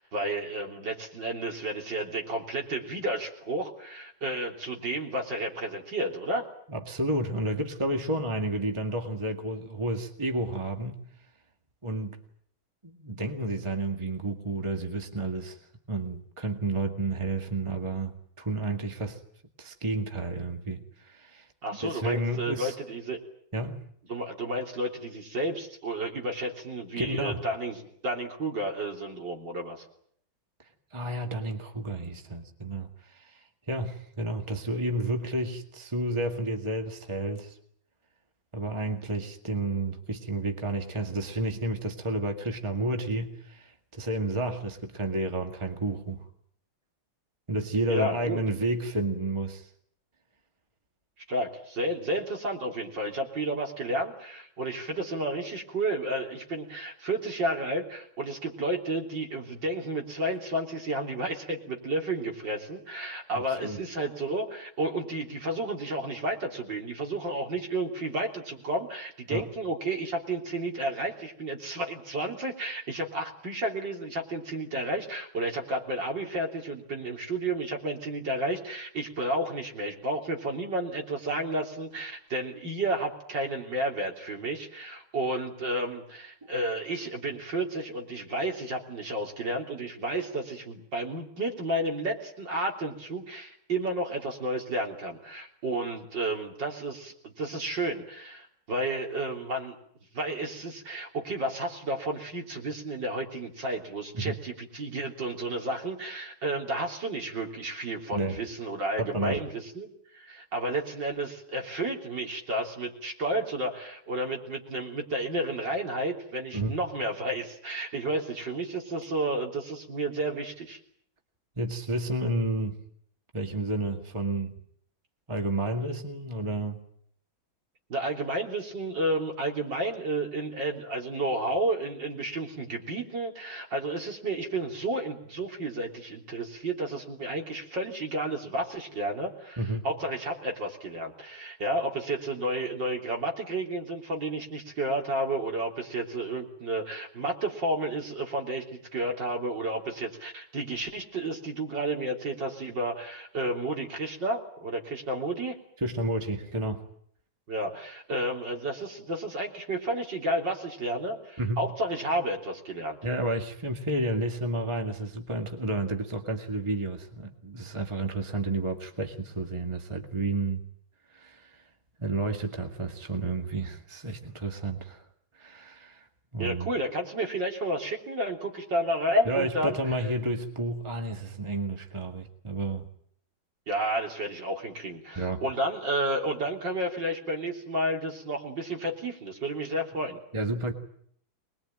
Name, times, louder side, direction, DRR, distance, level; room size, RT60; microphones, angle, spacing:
voice 1, 0.0-6.5 21.6-23.2 24.1-29.8 47.9-48.4 51.3-99.7 100.1-109.9 110.1-120.8 127.9-155.6 157.5-163.0 176.4-179.8 183.7-190.2, right 1 dB, 60° right, 2 dB, 4.1 m, -31 dB
voice 2, 6.7-11.0 11.8-12.2 12.8-15.6 15.9-19.2 19.6-21.5 21.8-22.8 23.5-23.8 27.0-27.4 30.9-37.6 38.5-46.2 47.5-49.7 63.4-63.8 69.3-69.4 104.1-104.3 108.1-108.4 109.0-109.3 116.5-116.8 121.6-122.8 123.3-124.6 125.3-126.8 139.6-139.9 155.8-156.8 161.4-161.7 163.0-170.6 171.1-171.7 172.0-175.1 175.3-176.1 176.3-176.7 179.3-182.9 185.2-185.4 190.3-190.7, right 2 dB, 15° right, 4 dB, 2.0 m, -31 dB
24.5 x 21.5 x 9.0 m, 0.65 s
omnidirectional pair, 2.3 m